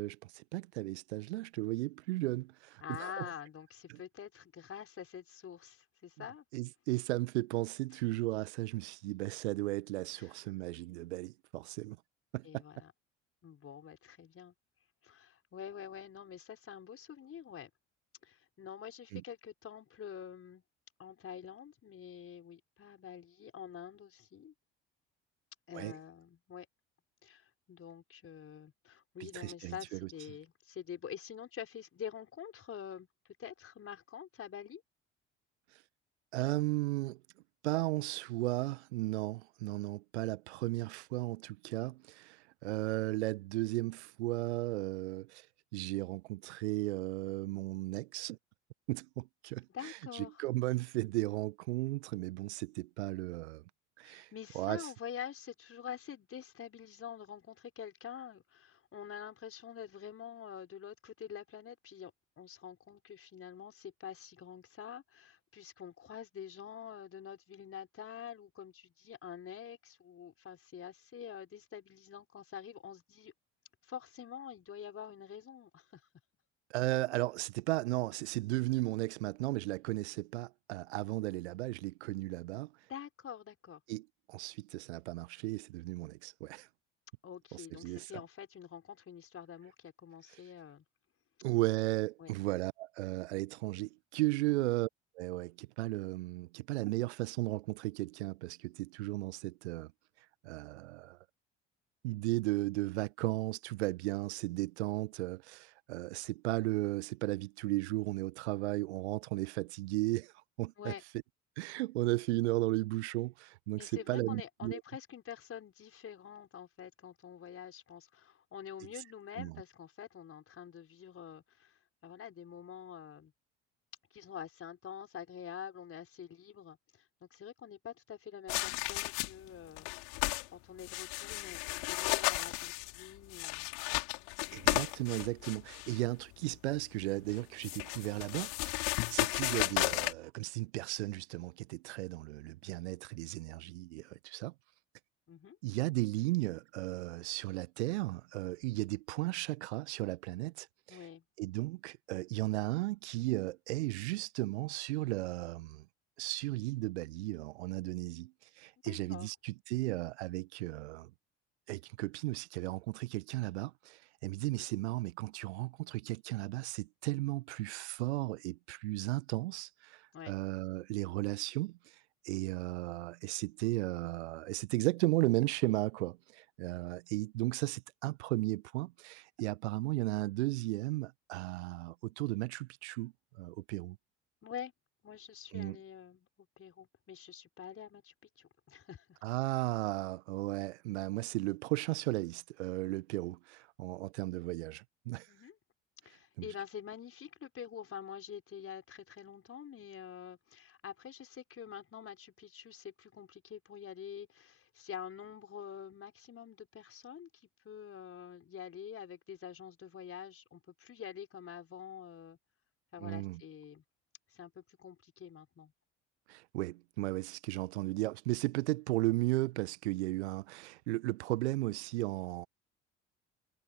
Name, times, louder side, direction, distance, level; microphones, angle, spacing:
voice 1, 0.0-3.3 3.9-4.0 6.5-12.0 12.3-12.6 19.1-19.2 25.7-26.0 29.2-30.1 36.3-37.2 37.6-45.5 45.7-48.4 48.9-53.6 54.0-54.3 54.5-54.9 76.7-82.7 83.9-86.7 87.5-88.1 91.4-94.9 95.1-99.9 100.4-101.2 102.0-110.3 110.6-110.9 111.6-114.8 119.4-119.5 134.5-144.5 145.6-151.0 151.4-155.8 156.2-161.1 161.7-171.8 172.2-184.0 185.5-185.8 189.2-195.3 196.4-196.5 213.0-213.4 216.3-222.5, right 19 dB, 70° right, 1.5 m, -35 dB
voice 2, 2.8-6.4 10.1-10.3 12.4-12.9 13.4-14.5 15.0-17.7 18.2-20.6 21.0-24.5 25.7-26.7 27.2-33.1 33.4-34.8 49.7-50.4 54.0-62.1 62.4-73.3 73.8-76.0 82.9-83.8 87.2-90.8 92.2-92.3 94.5-94.7 110.8-111.0 113.8-123.3 124.1-129.9 130.5-133.7 145.3-145.6 150.9-151.2 158.8-159.3 164.3-164.6 170.1-170.3 184.4-184.7 185.0-189.1 195.3-195.6 196.0-207.3 207.6-212.4 212.9-213.8 214.3-215.7, left 9 dB, 40° left, 5.7 m, -47 dB
Unrolling a paper map, 128.5-129.5 129.8-130.5 130.8-136.0 137.3-140.1, left 37 dB, 65° left, 3.7 m, -34 dB
figure-of-eight pair, 60°, 35 cm